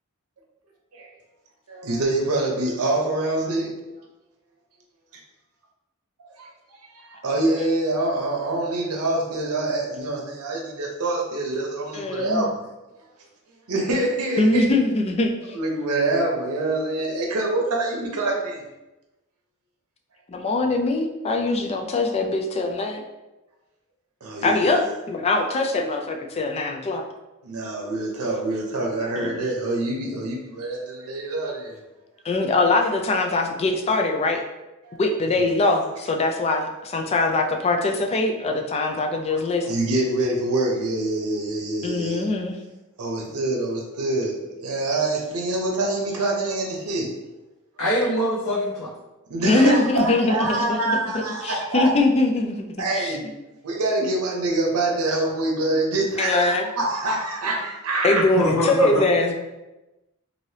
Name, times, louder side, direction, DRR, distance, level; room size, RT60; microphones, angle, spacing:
voice 1, 1.7-3.7 6.4-6.5 6.9-12.5 13.7-14.7 15.5-18.6 24.2-24.9 27.4-31.8 34.8-35.0 35.4-35.5 36.2-36.3 38.9-39.0 39.6-42.3 43.0-47.1 49.3-51.9 52.8-53.2 53.6-58.2, right 2 dB, 80° right, -1 dB, 0.7 m, -25 dB
voice 2, 11.9-12.5 14.4-15.6 20.3-23.0 24.4-27.0 29.2-29.4 32.2-34.4 35.0-39.7 41.8-42.6 49.4-53.2 56.2-56.6 58.0-59.3, left 2 dB, 30° left, 3 dB, 0.3 m, -22 dB
voice 3, 47.8-48.9 58.3-59.0, equal, 75° left, -9 dB, 0.7 m, -23 dB
3.2 x 2.6 x 2.7 m, 1.0 s
head